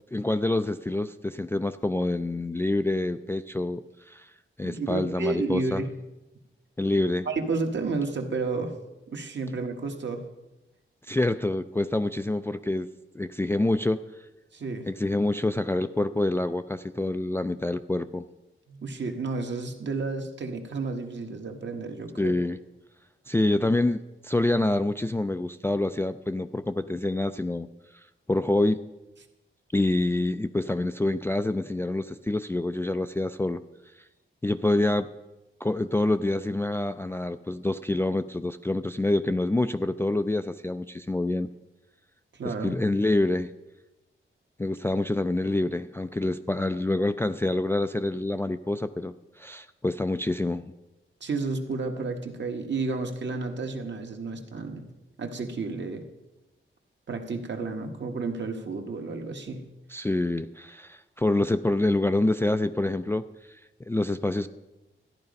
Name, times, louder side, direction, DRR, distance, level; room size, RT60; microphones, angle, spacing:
voice 1, 0.1-4.3 4.6-5.8 6.8-7.3 11.1-12.9 13.2-14.0 14.9-18.3 22.2-22.6 23.3-27.7 28.3-28.8 29.7-33.6 34.4-35.1 35.6-41.5 42.4-43.5 44.6-50.7 59.9-63.6 63.9-64.5, left 2 dB, 10° left, 10 dB, 0.3 m, -26 dB
voice 2, 4.6-5.9 7.2-8.8 9.1-10.2 14.5-14.9 18.7-22.4 42.3-42.8 51.2-54.9 55.2-56.0 57.1-59.6, right 3 dB, 60° right, 4 dB, 1.4 m, -31 dB
13.5 x 10.5 x 5.2 m, 1.0 s
wide cardioid pair, 150°, 21 cm